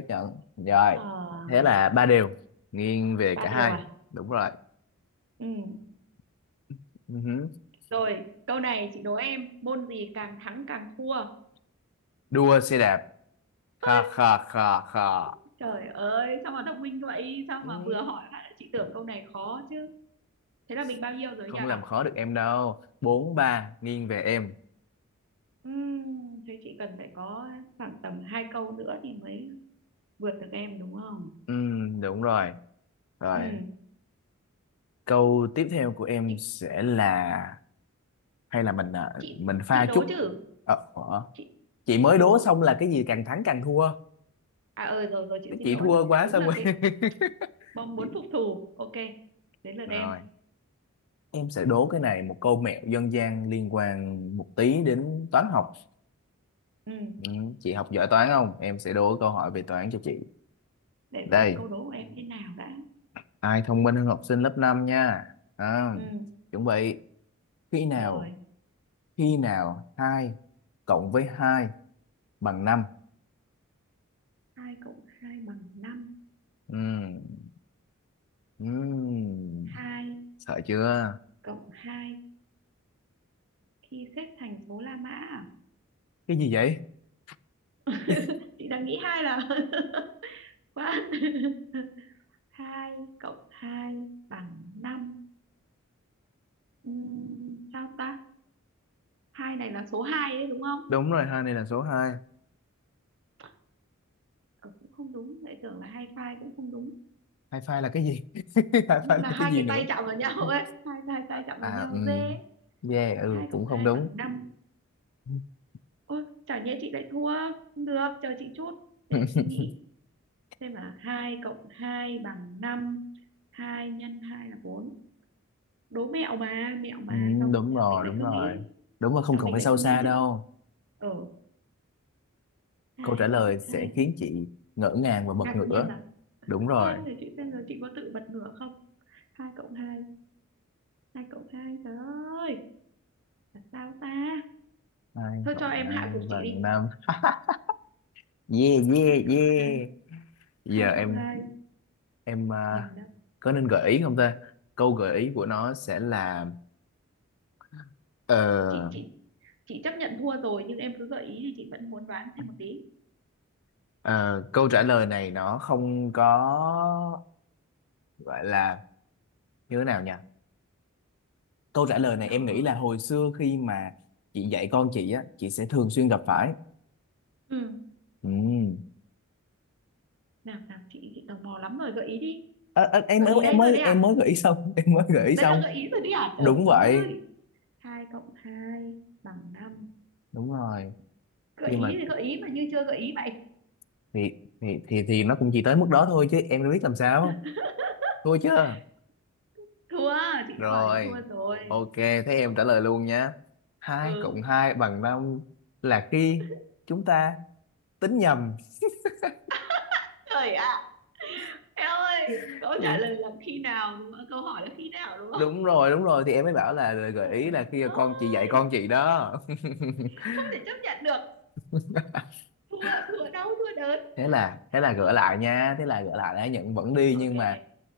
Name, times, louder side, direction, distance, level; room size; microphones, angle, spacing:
voice 1, 0.0-1.0 1.5-2.3 2.7-3.8 4.1-4.6 7.1-7.5 12.3-13.1 13.9-15.4 17.6-18.1 21.5-22.8 23.0-24.5 31.5-32.6 33.2-33.5 35.1-37.6 38.5-40.1 40.7-41.3 41.9-44.0 45.6-47.3 48.0-48.1 49.9-50.2 51.3-55.7 57.2-60.3 61.3-61.6 63.4-65.3 65.6-66.1 66.5-67.0 67.7-68.3 69.2-70.3 70.9-71.7 72.4-72.9 76.7-77.4 78.6-79.8 80.5-81.2 86.3-86.8 88.1-88.2 100.9-102.2 107.5-109.8 110.4-110.5 111.3-112.3 112.8-114.1 115.3-115.4 119.1-119.7 127.1-128.6 129.0-130.4 133.0-134.5 134.8-135.9 136.5-137.0 145.1-145.5 145.8-147.6 148.5-150.2 150.7-151.2 152.3-152.9 153.4-154.4 154.8-156.6 157.7-157.8 158.3-158.9 162.4-162.5 164.0-167.2 168.2-168.8 169.7-170.2 171.7-173.9 174.3-176.5 178.2-178.8 182.8-185.6 186.4-187.1 190.3-190.9 191.7-191.9 194.1-194.3 194.6-197.4 198.2-198.8 200.6-201.2 201.7-203.3 203.8-205.4 205.8-206.5 206.9-207.4 208.0-209.3 211.4-211.5 212.4-212.5 212.8-213.0 215.4-220.6 221.7-222.2 222.8-223.1 224.2-227.6, left 7 dB, 80° left, 0.4 m, -25 dB
voice 2, 1.0-1.7 3.3-3.8 5.4-5.8 7.9-11.3 13.8-14.0 15.6-19.9 20.7-21.8 25.6-29.6 30.2-31.3 33.3-33.7 36.3-36.4 39.2-39.4 39.7-40.4 41.4-41.5 42.1-42.5 44.8-45.9 46.3-46.7 47.7-49.1 49.6-50.1 56.9-57.2 61.1-62.8 65.9-66.3 68.0-68.4 74.6-74.8 75.2-76.1 79.7-80.2 81.4-82.2 83.9-85.5 87.9-92.1 92.5-95.2 96.8-98.2 99.3-100.9 103.4-103.5 104.6-107.0 109.0-112.4 113.3-114.5 116.1-118.8 119.1-119.7 120.6-123.0 123.5-125.0 125.9-128.6 129.3-130.1 131.0-131.3 133.0-133.9 135.4-136.0 136.4-138.7 139.1-140.1 141.1-142.6 143.7-144.5 145.4-146.6 149.1-149.2 149.6-149.8 150.8-151.5 152.7-153.1 158.7-159.1 159.7-162.8 172.2-172.7 177.5-177.8 180.4-182.4 183.2-183.9 185.4-187.2 187.8-189.0 189.2-189.9 191.6-193.3 197.2-198.2 198.5-198.7 199.6-201.8 202.4-202.5 204.0-204.4 206.4-206.6 209.5-210.8 211.2-215.5 215.8-215.9 217.2-218.7 220.1-221.2 222.7-224.3 224.9-225.4 227.1-227.6, right 3 dB, 60° right, 1.2 m, -33 dB
14.0 x 6.3 x 6.4 m
head